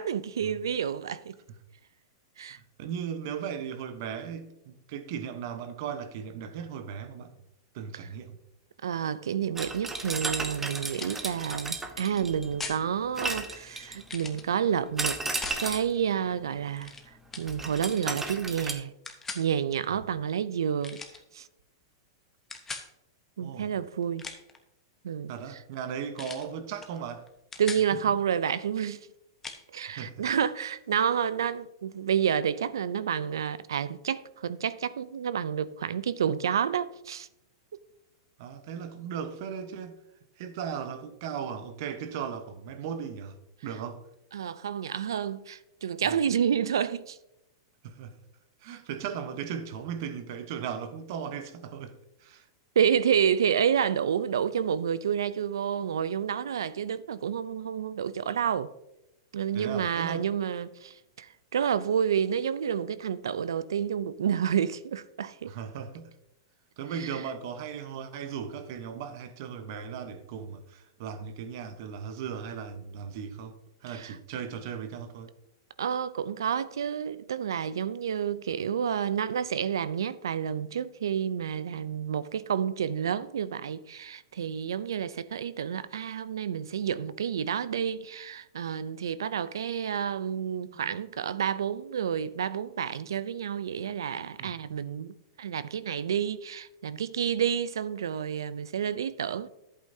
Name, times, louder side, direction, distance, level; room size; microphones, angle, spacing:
voice 1, 0.0-1.4 2.4-2.6 7.9-8.1 8.8-15.2 15.6-16.9 17.4-18.9 19.3-21.0 21.3-21.5 23.4-24.3 25.0-25.3 27.6-29.0 29.7-37.3 44.3-47.2 52.8-58.7 59.3-65.5 66.9-67.1 73.9-74.2 75.8-99.5, right 8 dB, 85° right, 0.5 m, -29 dB
voice 2, 2.5-7.3 7.7-8.4 23.4-23.7 25.3-27.3 27.9-28.0 29.9-30.2 38.4-40.0 40.4-43.4 43.6-44.0 46.0-46.2 47.8-48.1 48.6-51.9 52.2-52.4 59.5-60.3 65.5-66.1 66.8-75.3 94.4-94.5, right 7 dB, 60° right, 1.0 m, -37 dB
sound 1, 9.6-12.6 13.2-14.1 15.0-16.0 17.5-18.7, right 3 dB, 10° right, 1.0 m, -34 dB
sound 2, 10.9-11.2 12.6-12.8 14.1-14.4 15.4-15.7 16.8-17.0 17.3-17.5 19.1-19.5 20.8-21.2 22.5-22.9 24.0-24.6 26.2-26.5 26.8-27.0 27.3-27.9 29.4-29.6, left 4 dB, 15° left, 1.1 m, -39 dB
10.5 x 8.4 x 2.7 m
hypercardioid pair, 125°, 2 cm